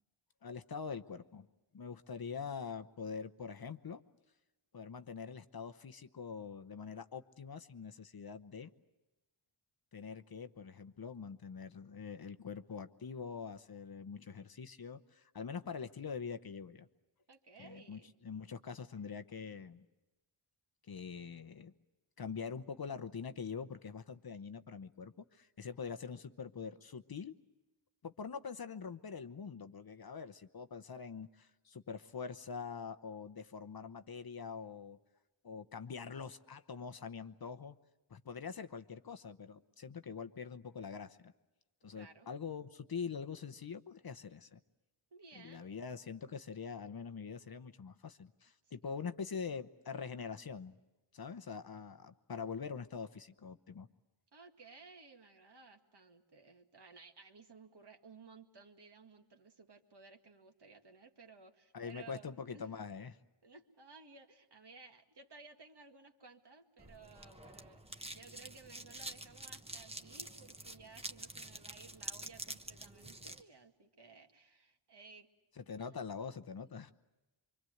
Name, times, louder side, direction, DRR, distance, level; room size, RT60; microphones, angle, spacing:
voice 1, 0.4-1.5 1.7-4.0 4.7-8.7 9.9-16.9 17.6-19.9 20.9-21.7 22.2-27.3 28.0-35.0 35.4-37.8 38.1-41.3 41.8-44.6 45.3-50.7 51.1-53.9 61.7-63.2 75.6-76.9, left 6 dB, 45° left, 10 dB, 0.9 m, -44 dB
voice 2, 17.3-18.1 41.9-42.3 45.1-45.8 48.7-48.8 54.3-62.8 63.4-75.3 75.8-76.0, right 4 dB, 55° right, 4 dB, 2.1 m, -57 dB
sound 1, 66.8-73.4, right 1 dB, 10° right, 1.1 m, -47 dB
25.0 x 25.0 x 7.9 m, 1.1 s
wide cardioid pair, 95°, 49 cm